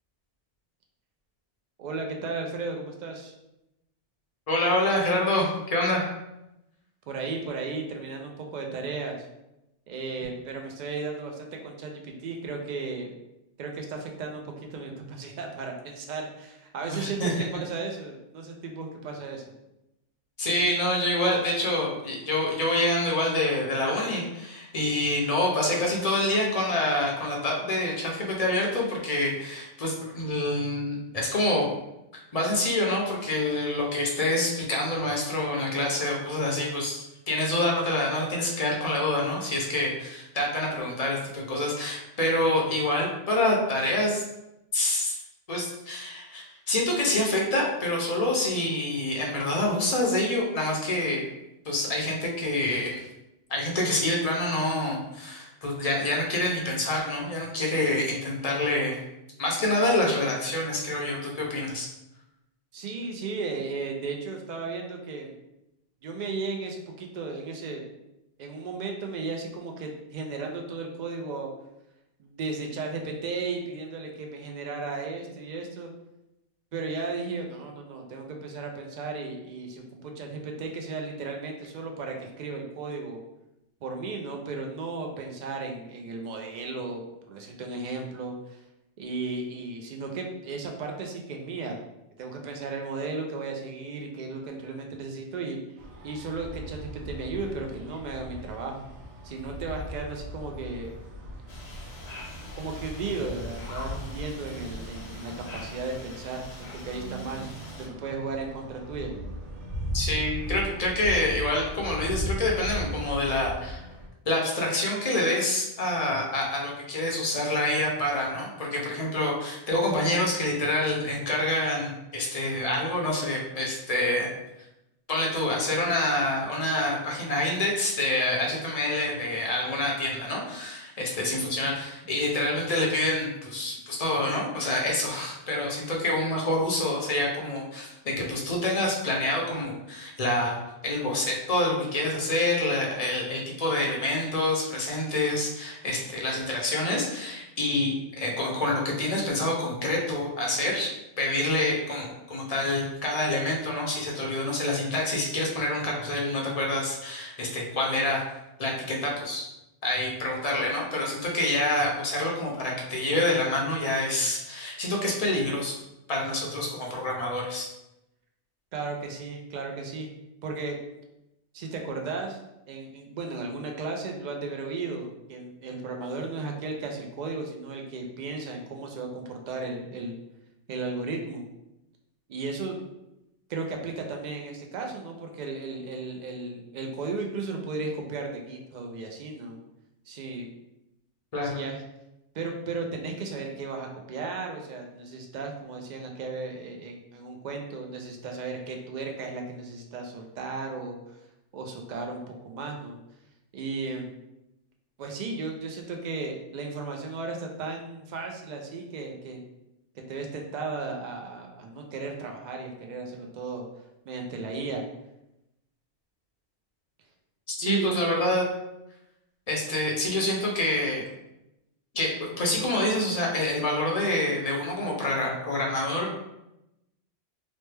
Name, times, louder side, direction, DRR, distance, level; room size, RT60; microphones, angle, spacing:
voice 1, 1.8-3.3 7.1-9.3 9.9-13.1 13.6-19.5 62.7-65.3 66.0-67.8 68.4-71.5 72.2-75.9 76.7-83.2 83.8-87.0 87.3-88.6 89.0-91.8 92.2-95.6 96.0-98.9 99.2-101.0 102.5-109.1 168.7-170.1 170.4-170.8 171.5-172.4 172.7-180.2 180.7-181.4 182.3-182.8 183.5-189.6 190.1-190.5 191.4-191.8 192.3-201.2 201.5-203.0 203.5-204.1 205.0-209.4 210.1-213.6 214.1-214.8 217.6-217.9, right 4 dB, 60° right, 2 dB, 0.5 m, -35 dB
voice 2, 4.5-6.1 16.8-17.5 20.4-31.7 32.3-44.2 44.7-45.2 45.5-51.2 51.6-53.1 53.5-59.0 59.4-61.9 109.9-113.8 114.3-124.3 125.1-158.2 158.6-159.5 159.8-165.8 166.1-167.7 191.3-191.6 217.6-218.4 219.5-221.0 221.9-226.1, left 1 dB, 45° left, -2 dB, 0.6 m, -27 dB
sound 1, 95.8-114.1, equal, 80° right, 0.9 m, -38 dB
sound 2, 101.5-107.9, left 2 dB, 70° left, 1.0 m, -44 dB
3.0 x 2.1 x 3.2 m, 0.90 s
omnidirectional pair, 1.2 m